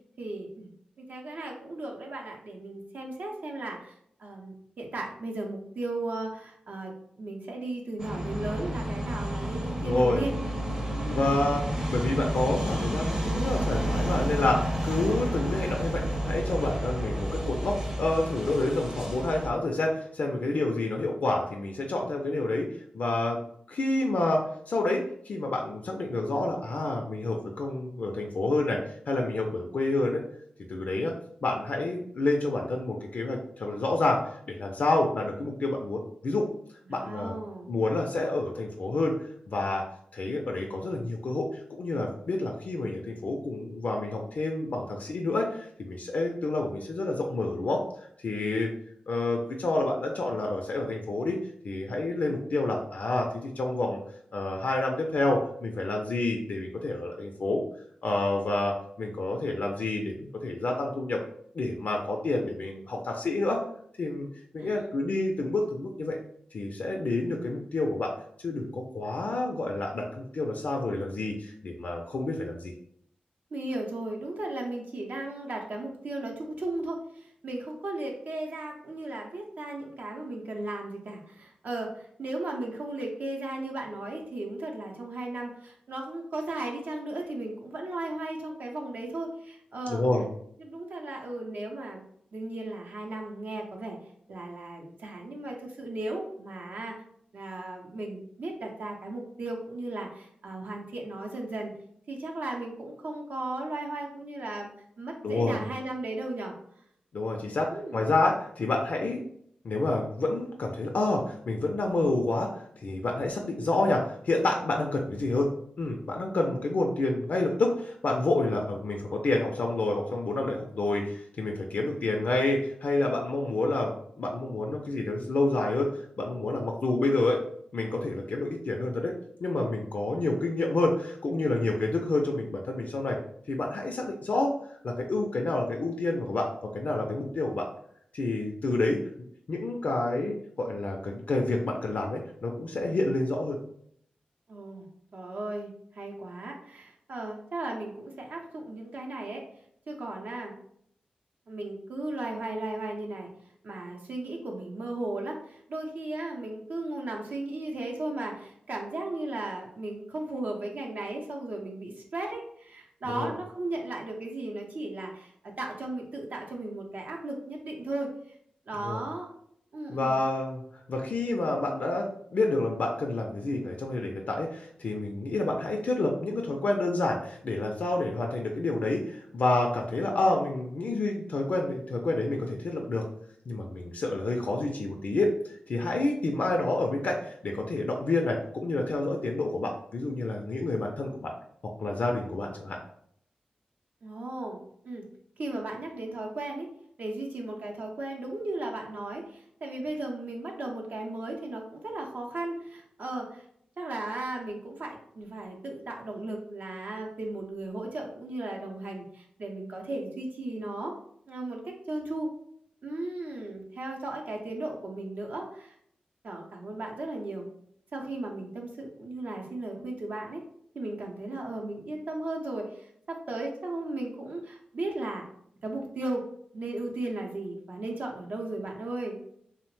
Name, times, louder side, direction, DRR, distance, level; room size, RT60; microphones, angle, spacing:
voice 1, 0.2-0.7 1.0-10.3 11.0-11.4 36.9-37.8 64.6-64.8 73.5-90.0 90.6-92.0 92.3-94.0 94.3-97.0 97.3-101.7 102.1-104.7 105.0-106.5 107.7-108.0 144.5-144.9 145.1-149.4 149.9-150.5 151.5-153.3 153.6-168.1 168.7-169.3 169.7-170.2 194.0-195.1 195.4-196.7 197.0-203.5 203.8-210.9 211.3-212.3 212.8-215.7 216.2-217.5 217.9-220.4 220.7-225.2 225.6-226.2 226.5-229.2, right 2 dB, 70° right, 1 dB, 0.6 m, -36 dB
sound 1, 8.0-19.5, equal, 20° right, 0.6 m, -30 dB
voice 2, 9.8-10.2 11.1-11.6 11.9-23.4 23.7-28.8 29.1-30.2 30.7-31.1 31.4-36.5 36.9-37.3 37.7-39.8 40.1-48.7 49.1-51.4 51.6-54.0 54.3-57.6 58.0-61.2 61.5-63.6 64.0-64.3 64.5-66.2 66.5-68.1 68.4-72.7 89.9-90.3 105.2-105.6 107.1-109.2 109.6-115.5 115.8-127.4 127.7-129.1 129.4-133.2 133.5-137.7 138.1-139.0 139.5-143.6 163.1-163.3 168.8-169.0 169.9-170.6 170.9-183.0 183.5-191.3 191.8-192.8, left 2 dB, 65° left, 2 dB, 0.3 m, -29 dB
2.8 x 2.0 x 3.0 m, 0.69 s
wide cardioid pair, 90°, 3 cm